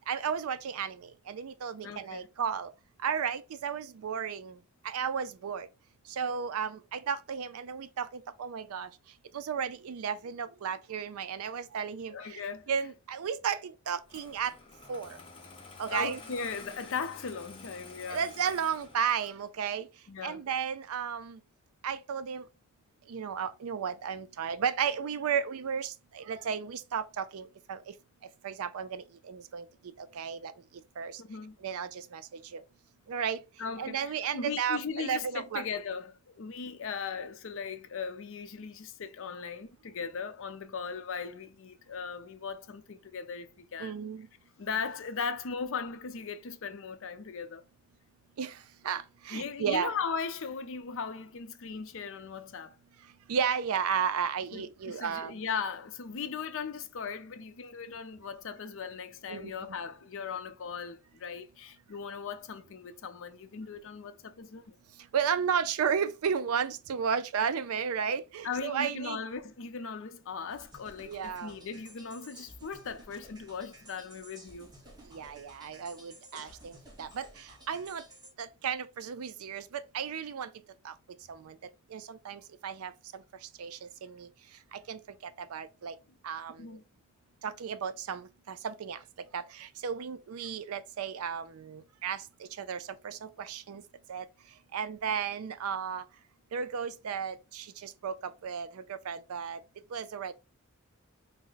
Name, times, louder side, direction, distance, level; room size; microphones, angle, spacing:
voice 1, 0.1-1.0 1.3-2.7 3.0-4.5 4.8-5.7 6.2-8.9 9.3-12.4 12.7-14.5 14.9-15.2 15.8-16.2 18.1-19.9 20.2-21.4 21.8-22.4 23.1-27.8 28.4-29.6 30.0-30.5 31.0-31.1 31.6-32.2 32.5-32.6 33.1-33.4 33.8-35.6 43.8-44.3 48.4-48.5 48.8-49.9 53.3-55.3 59.3-59.5 65.1-69.2 71.1-71.5 75.1-76.7 77.0-77.2 77.7-78.0 78.4-80.5 80.8-80.9 81.3-81.6 81.9-82.9 83.6-84.3 84.9-85.0 85.5-85.9 86.2-86.5 87.4-89.0 89.3-92.2 92.6-93.8 94.1-94.2 94.7-96.0 96.5-98.1 98.4-99.6 99.9-100.3, right 7 dB, 80° right, 0.4 m, -33 dB
voice 2, 1.8-2.3 12.1-12.7 15.9-18.3 20.1-20.4 31.2-31.6 33.6-44.0 44.6-47.6 49.3-52.8 54.5-64.8 68.4-74.7 76.3-76.6 86.5-86.8, left 5 dB, 65° left, 0.5 m, -38 dB
Engine starting, 14.1-19.5, left 3 dB, 25° left, 0.7 m, -49 dB
sound 1, 70.5-78.3, right 1 dB, 20° right, 1.1 m, -54 dB
4.2 x 2.1 x 3.8 m
head